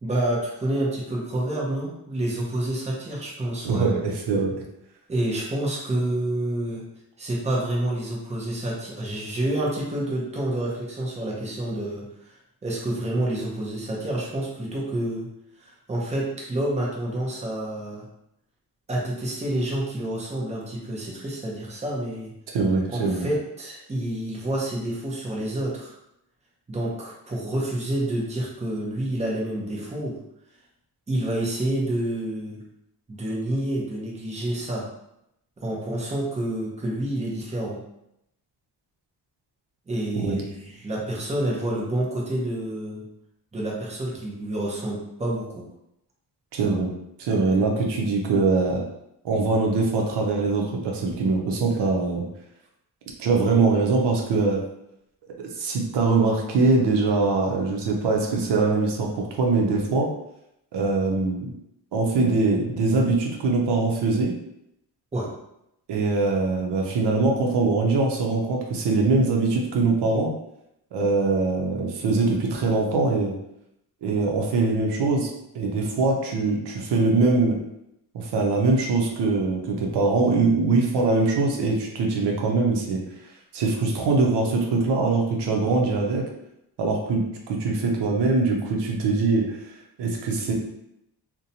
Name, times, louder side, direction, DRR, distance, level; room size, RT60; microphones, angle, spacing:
voice 1, 0.0-3.9 5.1-6.8 7.2-15.3 15.6-18.1 18.9-22.3 22.9-26.0 26.7-30.2 31.1-32.6 33.1-34.9 35.6-37.8 39.9-43.1 43.5-45.7 65.1-65.3, right 1 dB, 15° right, -3 dB, 0.6 m, -28 dB
voice 2, 3.6-4.5 22.5-23.2 40.1-40.4 46.5-46.9 47.2-48.8 49.2-52.3 53.2-54.6 55.5-60.1 60.7-61.5 61.9-64.3 65.9-70.3 70.9-73.3 74.0-75.3 75.5-77.5 78.1-83.0 83.5-86.3 86.8-89.6 90.0-90.5, right 3 dB, 75° right, 0 dB, 0.6 m, -22 dB
2.5 x 2.1 x 2.7 m, 0.81 s
cardioid pair, 105°, 41 cm